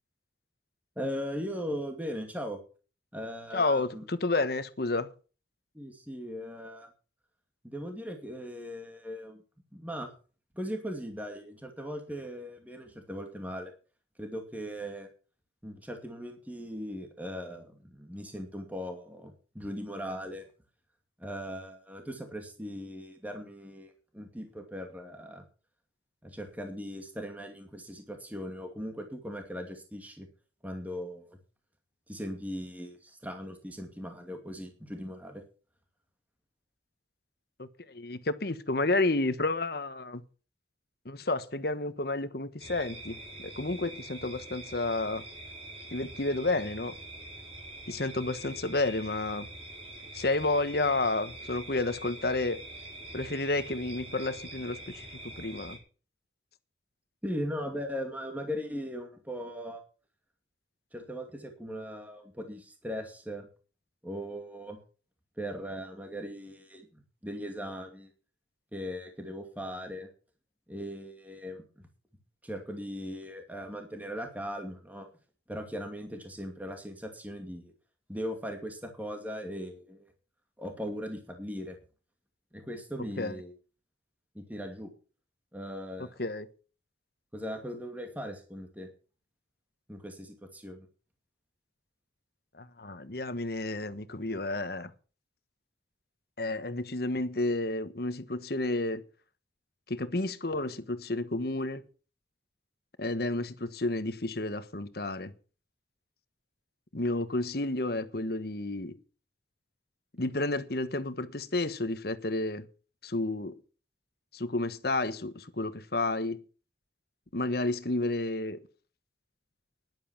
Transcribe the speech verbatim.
Eh, io bene, ciao. Ciao, t- Ehm, tutto bene? Scusa. sì, sì, eh, devo dire che, eh, ma così e così, dai, certe volte bene, certe volte male. Credo che in certi momenti eh, mi sento un po' giù di morale. Eh, tu sapresti darmi un tip per eh, cercare di stare meglio in queste situazioni, o comunque tu com'è che la gestisci quando ti senti strano, ti senti male o così, giù di morale? Ok, capisco. Magari prova, non so, a spiegarmi un po' meglio come ti senti. Beh, comunque ti sento abbastanza... Ti, ve- ti vedo bene, no? Ti sento abbastanza bene, ma se hai voglia, sono qui ad ascoltare. Preferirei che mi, mi parlassi più nello specifico prima. Sì, no, beh, ma magari un po', certe volte si accumula un po' di stress o per eh, magari degli esami che, che devo fare e cerco di eh, mantenere la calma, no? Però chiaramente c'è sempre la sensazione di devo fare questa cosa e ho paura di fallire e questo Ok, mi, mi tira giù. Eh, ok. cosa, cosa dovrei fare secondo te in queste situazioni? Ah, diamine, amico mio, eh. È, è decisamente una situazione che capisco, una situazione comune ed è una situazione difficile da affrontare. Il mio consiglio è quello di, di prenderti del tempo per te stesso, riflettere su, su come stai, su, su quello che fai, magari scrivere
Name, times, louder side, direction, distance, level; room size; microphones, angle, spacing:
voice 1, 1.0-2.6 3.1-4.1 5.7-6.9 7.6-9.4 9.7-10.1 10.5-13.7 14.2-15.1 15.6-20.5 21.2-25.5 26.2-30.3 30.6-31.3 32.1-35.4 57.2-59.8 60.9-63.5 64.0-64.8 65.4-68.1 68.7-70.1 70.7-71.9 72.4-75.1 75.5-77.7 78.1-80.1 80.6-81.8 82.5-83.5 84.3-84.9 85.5-86.2 87.3-88.9 89.9-90.9, equal, 10° right, 2.4 m, -39 dB
voice 2, 3.5-5.1 37.6-40.2 41.0-45.2 45.9-47.0 47.9-49.5 50.1-52.6 53.1-55.8 83.2-83.4 86.2-86.4 92.5-94.9 96.4-99.0 99.9-101.8 103.0-105.3 106.9-109.0 110.2-112.7 113.0-113.6 114.3-116.4 117.3-118.6, left 2 dB, 55° left, 1.3 m, -31 dB
sound 1, 42.6-55.8, right 1 dB, 35° right, 4.9 m, -45 dB
12.5 x 11.0 x 5.9 m
head